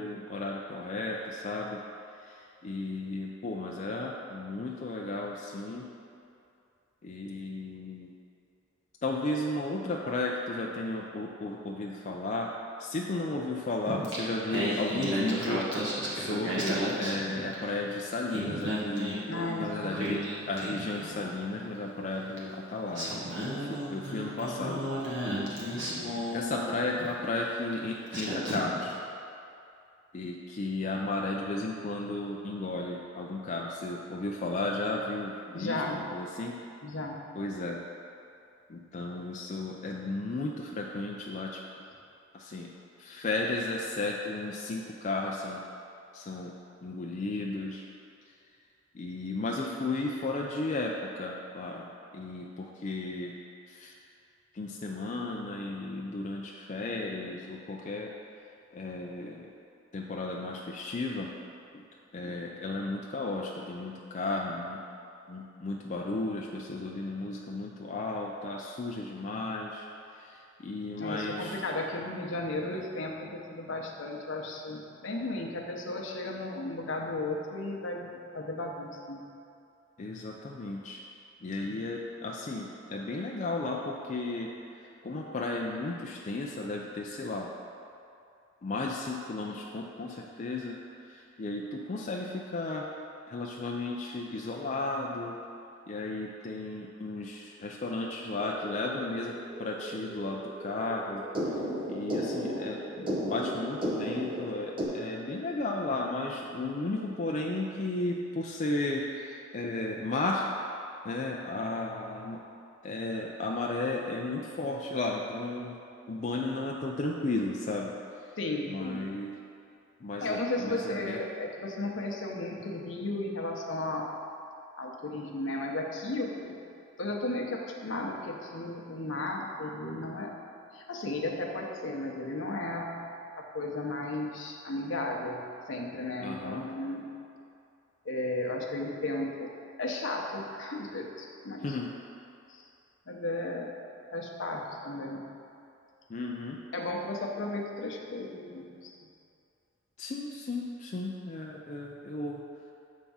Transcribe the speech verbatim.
no horário correto, sabe? E, pô, mas era muito legal assim. E talvez uma outra praia que tu já tenha ou- ou- ouvido falar, se tu não ouviu falar, você já viu algum nei lento vídeo processo che mi sobre stavo é, a praia de Salinas, né? lenti Na verdade, a região de Salinas, mas a praia do Atalaia. Eu fui ano passado. Essa praia é aquela praia que tem cabo e que a maré de vez em quando engole algum cabo. Você ouviu falar? Já viu vídeo, alguma Já, coisa assim? já. Pois é. Então isso é muito frequente lá, tipo, assim, férias exceto uns cinco carros são, são engolidos. E, mas eu fui fora de época, claro, e porque fim de semana e durante férias ou qualquer é, temporada mais festiva, é, ela é muito caótica, tem muito carro, mu- muito barulho, as pessoas ouvindo música muito alta, suja demais, e É, isso é mas complicado. Aqui no Rio de Janeiro, esse tempo tem sido bastante, eu acho isso bem ruim, que a pessoa chega num lugar do outro e vai fazer bagunça, né? exatamente. E aí é assim, é bem legal lá porque como a praia é muito extensa, deve ter, sei lá, mais de cinco quilômetros com, com certeza. E aí tu consegue ficar relativamente isolado. E aí tem uns restaurantes lá que levam a mesa pra ti do lado do carro. E assim, é, bate muito vento, é, é bem legal lá, mas o único porém é que por ser é, mar, né, a, é, a maré é muito forte lá, então o banho não é tão tranquilo, sabe? Sim, sim. Mas, mas, Eu é, não sei se mas é bem. você é que você não conheceu muito o Rio em relação a- ao turismo, né? Mas aqui eu, eu já estou meio que acostumada, porque aqui o, o mar, ele não é. Assim, ele até pode ser, mas ele não é a coisa mais amigável sempre, né? Aham. Então, é, eu acho que eu entendo um pouco. É chato, às vezes, mas, mas é, faz parte também. Uhum. É bom que você aproveita outras coisas, né? Sim, sim, sim. É, é, eu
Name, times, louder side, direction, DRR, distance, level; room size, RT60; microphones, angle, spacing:
voice 1, 0.0-1.8 2.2-5.9 7.0-8.1 9.0-12.5 12.8-15.7 16.1-19.2 19.6-23.2 23.6-24.8 26.0-28.9 30.1-36.6 37.3-37.8 38.7-41.6 42.3-42.7 43.0-45.6 46.1-46.5 46.8-47.9 48.9-53.4 53.7-53.9 54.5-58.1 58.7-59.5 59.9-61.3 61.7-61.8 62.1-64.8 65.3-69.9 70.1-71.7 72.7-72.9 80.0-81.0 81.4-87.5 88.6-90.8 91.0-92.9 93.3-95.4 95.9-101.6 101.9-110.5 111.0-112.4 112.8-115.8 116.1-118.3 118.7-119.4 120.0-121.2 136.2-136.7 141.6-141.9 146.1-146.6 150.0-152.4, left 2 dB, 35° left, -1 dB, 0.4 m, -34 dB
Singing, 13.9-17.8 18.1-21.4 22.4-22.5 22.9-27.1 27.7-27.8 28.1-28.9, equal, 65° right, 1.3 m, -33 dB
voice 2, 19.3-20.1 24.7-24.9 35.5-36.0 36.8-37.2 71.0-79.2 81.7-81.8 102.5-102.7 103.0-103.1 118.4-119.1 120.2-124.1 124.8-126.6 127.0-130.3 130.7-132.9 133.4-135.4 135.7-137.1 138.1-139.5 139.8-141.7 142.5-142.6 143.1-143.7 144.1-145.2 146.7-148.9, left 2 dB, 65° left, 1 dB, 0.8 m, -34 dB
sound 1, 98.4-104.9, equal, 25° right, 0.8 m, -35 dB
7.3 x 3.5 x 5.5 m, 2.6 s
head